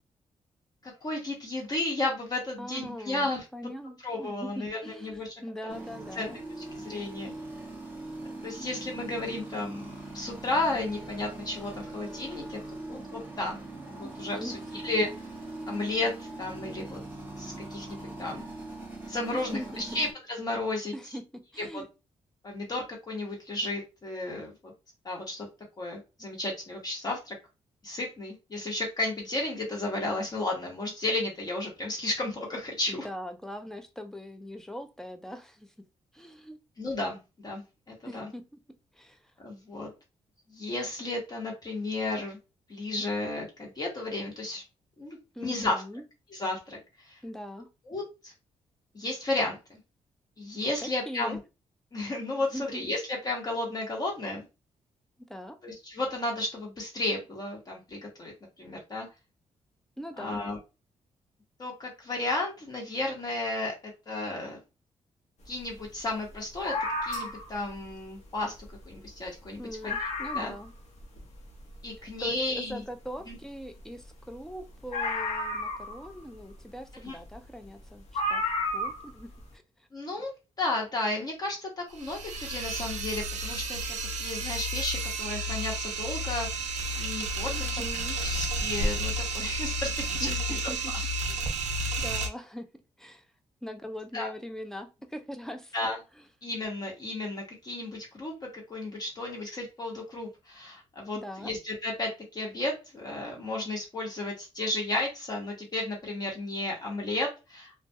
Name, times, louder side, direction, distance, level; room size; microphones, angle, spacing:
voice 1, 0.8-3.4 4.0-5.8 6.1-6.3 6.7-7.3 8.4-12.6 12.9-13.6 13.9-15.1 15.7-17.0 17.4-18.5 19.1-20.9 21.6-21.8 22.4-24.7 25.0-25.5 25.8-27.4 27.8-33.1 36.8-37.6 38.1-38.3 39.4-39.9 40.5-42.4 42.7-44.6 45.0-45.8 46.3-47.2 47.8-48.3 48.9-49.8 50.4-51.4 51.9-54.4 55.6-58.3 58.6-59.1 60.2-60.6 61.6-63.7 64.1-64.6 65.5-66.8 67.0-68.6 68.9-69.6 70.3-70.5 71.8-72.8 73.3-73.4 77.0-77.2 79.9-80.3 80.6-86.7 86.9-87.8 88.1-91.0 91.8-92.0 94.1-94.3 95.7-96.0 96.4-107.7, left 2 dB, 35° left, 0.8 m, -33 dB
voice 2, 2.6-6.4 14.3-14.6 19.3-20.0 20.9-21.9 32.9-35.7 36.1-36.6 38.1-38.4 38.9-39.3 45.3-46.0 47.2-47.7 50.8-51.4 52.3-52.8 55.3-55.6 60.0-60.4 69.6-70.7 72.0-78.5 78.7-79.6 87.5-88.2 90.2-90.8 91.2-91.5 92.0-92.7 93.0-93.3 93.6-95.7 96.2-96.3 101.1-101.5, equal, 5° left, 0.3 m, -41 dB
sound 1, 5.7-20.1, right 2 dB, 15° right, 0.8 m, -41 dB
sound 2, 66.6-67.6 68.6-68.7 69.1-69.2 69.5-69.6 69.8-70.7 71.2-71.3 74.9-76.2 77.3-77.4 78.1-79.1 79.4-79.5, left 2 dB, 75° left, 0.8 m, -31 dB
sound 3, 81.9-92.3, right 1 dB, 90° right, 0.5 m, -31 dB
2.2 x 2.1 x 2.6 m
cardioid pair, 130°, 12 cm